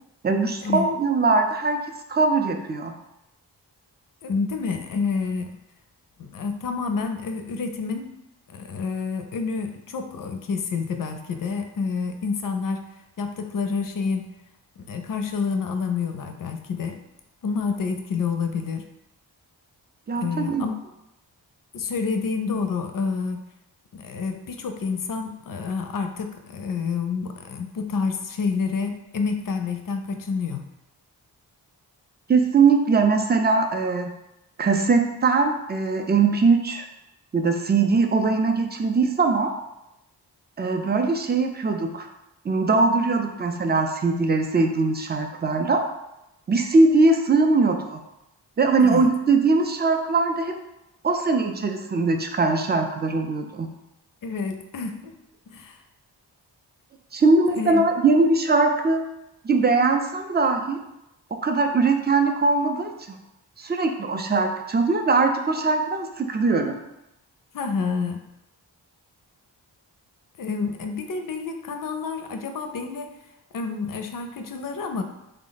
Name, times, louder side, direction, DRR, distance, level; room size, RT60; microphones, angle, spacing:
voice 1, 0.2-1.8 2.1-2.9 20.1-20.7 32.3-34.1 34.6-36.8 37.3-39.5 40.6-42.1 42.4-45.8 46.5-48.0 48.6-50.6 51.0-53.7 57.1-59.0 59.4-60.8 61.4-62.9 63.6-66.7, right 3 dB, 25° right, 5 dB, 0.4 m, -21 dB
voice 2, 4.2-5.5 6.2-8.1 8.5-12.9 13.2-14.2 14.8-17.0 17.4-18.8 20.2-20.7 21.7-23.4 23.9-30.6 48.8-49.1 54.2-55.2 55.5-55.8 57.6-57.8 67.5-68.2 70.4-73.1 73.5-75.0, left 5 dB, 50° left, 6 dB, 0.5 m, -28 dB
3.3 x 2.0 x 3.9 m, 0.90 s
cardioid pair, 40°, 44 cm